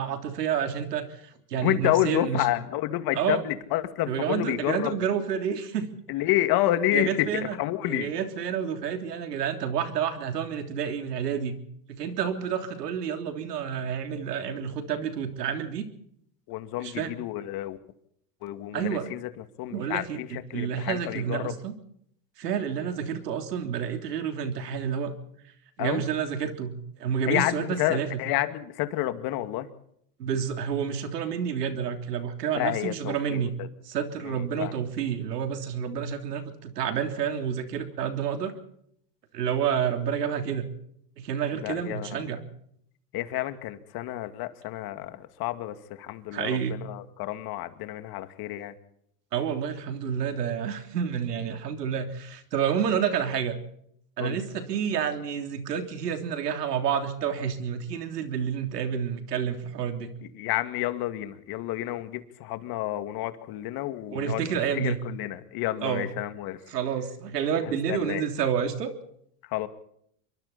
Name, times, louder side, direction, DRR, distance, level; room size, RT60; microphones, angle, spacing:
voice 1, 0.0-2.5 3.1-3.4 4.1-5.9 6.9-7.6 7.8-11.6 11.9-15.9 16.8-17.1 18.7-19.1 19.7-21.8 22.4-25.1 25.8-28.2 30.2-33.5 33.8-38.5 39.3-40.7 41.2-42.4 46.3-46.8 49.3-53.6 54.2-60.1 64.1-65.0 65.8-66.1 66.7-68.9, right 8 dB, 90° right, 7 dB, 3.3 m, -29 dB
voice 2, 1.6-4.9 6.1-7.1 7.4-8.1 16.5-17.8 18.4-19.3 19.6-21.6 25.8-26.1 27.3-29.7 32.5-33.7 34.3-34.7 41.6-42.2 43.1-48.7 54.2-54.4 60.2-64.4 64.7-66.6 67.9-68.2 69.5-69.7, left 14 dB, 50° left, 10 dB, 2.4 m, -29 dB
26.0 x 23.5 x 4.3 m, 0.69 s
hypercardioid pair, 110°, 47 cm